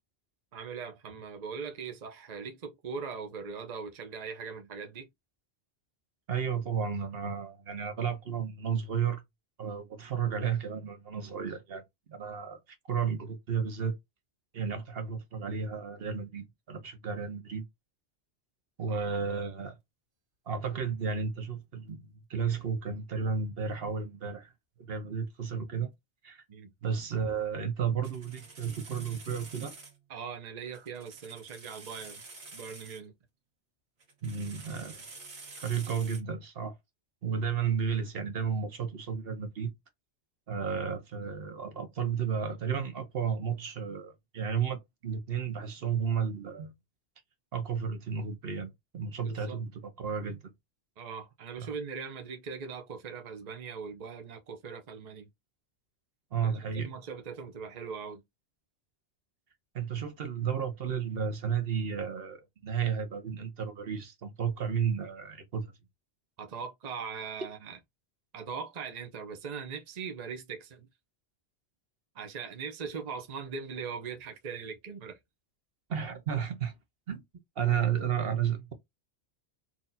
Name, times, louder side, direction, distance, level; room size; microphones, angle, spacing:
voice 1, 0.5-5.1 18.9-19.5 26.5-26.7 30.1-32.2 32.5-33.1 49.2-49.6 51.0-55.3 56.4-58.2 66.4-67.8 68.3-70.9 72.1-75.2, right 5 dB, 45° right, 0.7 m, -40 dB
voice 2, 6.3-9.2 9.6-12.6 12.9-14.0 14.5-17.7 18.8-19.7 20.5-24.5 24.8-25.9 26.2-26.4 26.8-29.7 34.2-35.0 35.6-36.8 37.2-39.7 40.5-46.7 47.5-50.5 51.6-51.7 56.3-56.9 59.7-65.7 75.9-76.7 77.1-77.2 77.6-78.7, right 7 dB, 60° right, 1.1 m, -33 dB
sound 1, 28.0-30.0 30.7-33.0 34.0-36.2, right 3 dB, 80° right, 1.8 m, -48 dB
3.9 x 2.9 x 2.6 m
omnidirectional pair, 1.1 m